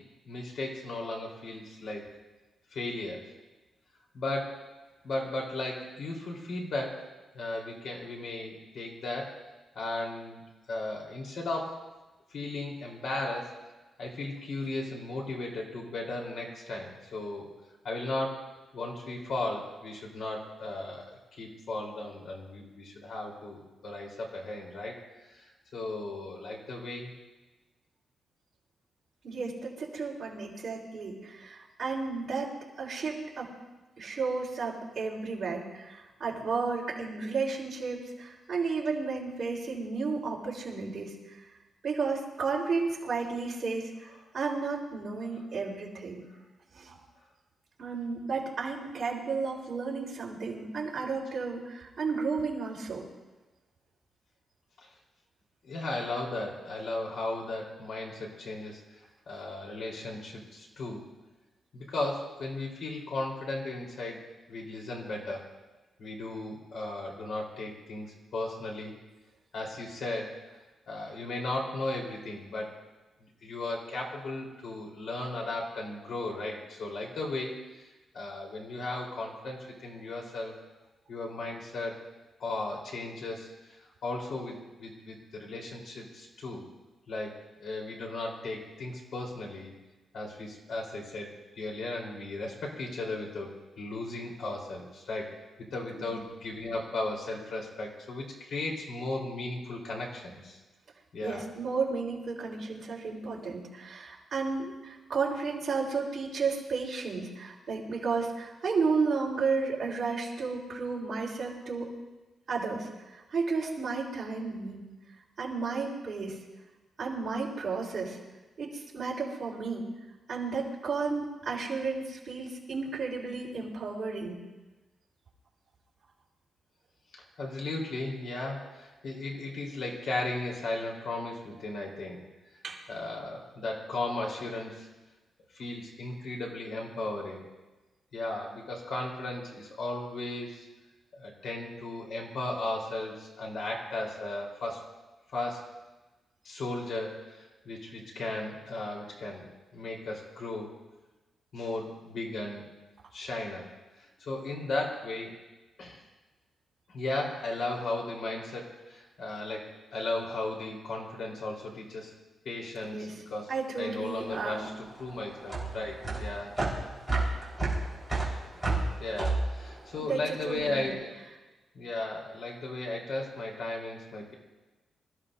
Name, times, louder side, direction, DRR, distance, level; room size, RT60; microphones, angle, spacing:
voice 1, 0.3-2.0 2.7-3.3 4.1-4.7 5.0-9.3 9.8-11.9 12.3-13.6 14.0-17.5 17.8-18.4 18.7-25.0 25.3-27.1 55.6-61.0 61.7-64.2 64.5-65.4 66.0-68.9 69.5-70.4 70.9-72.7 73.2-77.9 78.1-80.6 81.1-82.0 82.4-83.8 84.0-86.6 87.1-89.7 90.1-93.5 93.8-95.3 95.7-100.6 101.1-101.4 127.1-132.2 132.9-134.9 135.5-137.4 138.1-140.6 141.1-144.8 145.3-145.6 146.4-149.5 149.7-150.7 151.5-152.6 153.1-153.7 154.0-155.4 155.8-156.0 156.9-162.1 162.4-166.6 169.0-171.3 171.7-174.3, left 2 dB, 65° left, -1 dB, 3.7 m, -36 dB
voice 2, 29.2-32.5 32.8-33.5 34.0-41.4 41.8-43.9 44.3-46.2 46.7-47.0 47.8-53.0 95.9-96.2 101.2-111.9 112.5-112.9 113.3-114.9 115.4-116.3 117.0-118.2 118.6-119.8 120.3-124.4 132.6-132.8 162.8-163.1 163.5-164.7 170.0-170.2 170.4-170.9, right 4 dB, 45° right, -3 dB, 3.9 m, -33 dB
sound 1, 164.1-170.7, right 2 dB, ahead, 4.3 m, -31 dB
26.0 x 15.0 x 2.6 m, 1.1 s
wide cardioid pair, 155°, 0 cm